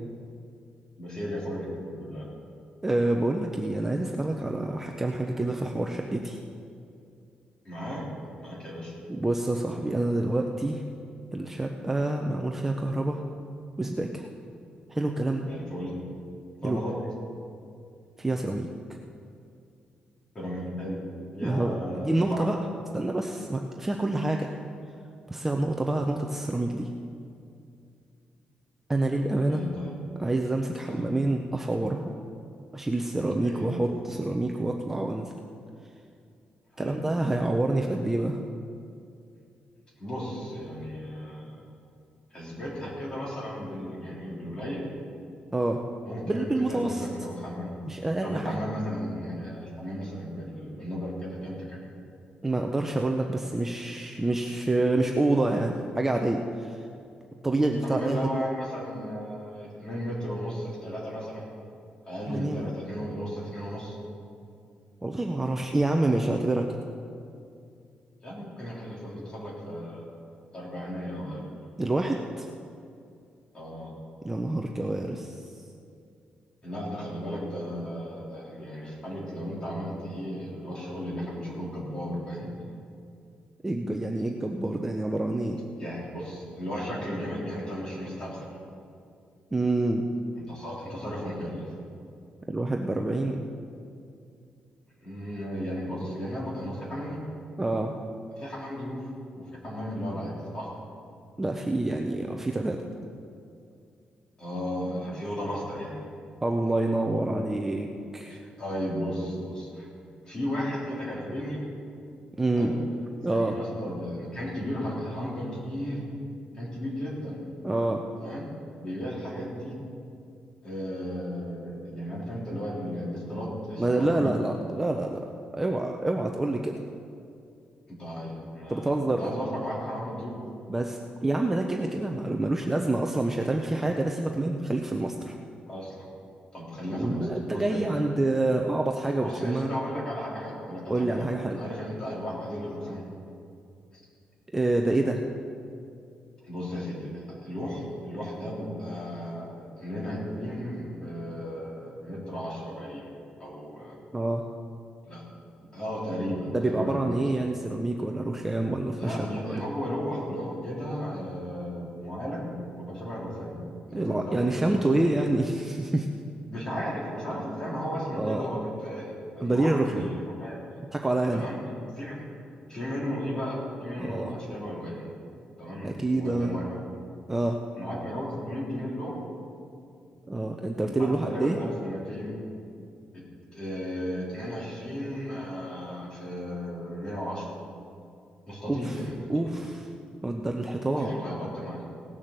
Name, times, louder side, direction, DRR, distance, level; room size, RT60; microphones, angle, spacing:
voice 1, 1.0-2.2 7.6-8.0 8.4-8.9 15.4-16.0 16.6-16.9 20.3-21.0 21.3-22.4 29.5-29.9 30.8-31.1 33.4-33.7 36.7-37.0 40.0-41.6 42.3-44.8 46.1-47.7 48.2-51.9 57.8-61.5 62.0-64.0 68.2-70.1 70.5-71.5 73.5-73.9 76.6-82.5 85.8-88.5 90.4-91.7 95.0-97.2 98.4-99.0 99.3-100.7 104.4-106.0 108.6-109.9 110.2-111.6 112.6-112.7 113.3-116.1 116.5-117.4 118.2-118.5 118.8-119.7 120.6-124.4 127.9-130.4 135.7-136.1 136.5-137.8 139.2-143.0 146.4-153.1 153.4-153.9 155.1-155.2 155.6-157.4 159.0-163.6 163.9-165.0 166.5-170.6 171.3-171.6 171.9-172.2 172.7-175.1 175.6-176.8 177.8-179.2 180.8-182.4 183.1-183.2 183.5-187.5 188.5-189.5 190.8-191.8, equal, 25° left, -5 dB, 3.6 m, -35 dB
voice 2, 2.8-6.4 9.1-10.8 11.3-13.2 13.8-14.3 14.9-15.5 16.6-16.8 18.2-18.7 21.4-22.6 22.9-24.5 25.3-26.9 28.9-29.6 30.2-32.1 32.7-35.3 36.8-38.4 45.5-45.8 46.3-47.1 47.8-48.7 52.4-56.8 57.4-58.2 62.3-62.6 65.0-66.8 71.8-72.5 74.2-75.4 83.6-85.6 89.5-90.1 92.5-93.5 97.6-98.0 101.4-102.8 106.4-108.4 112.4-112.7 113.2-113.6 117.6-118.0 123.8-125.2 125.5-126.8 128.7-129.2 130.7-135.3 136.9-139.7 140.9-141.6 144.5-145.2 154.1-154.5 156.5-159.6 163.9-166.1 168.2-168.5 169.4-170.1 170.9-171.5 174.0-174.3 175.8-176.5 177.3-177.6 180.3-181.6 188.7-189.0 189.3-189.8 190.2-191.2, right 2 dB, 10° right, 2 dB, 0.6 m, -27 dB
17.5 x 7.2 x 6.7 m, 2.4 s
wide cardioid pair, 175°, 3 cm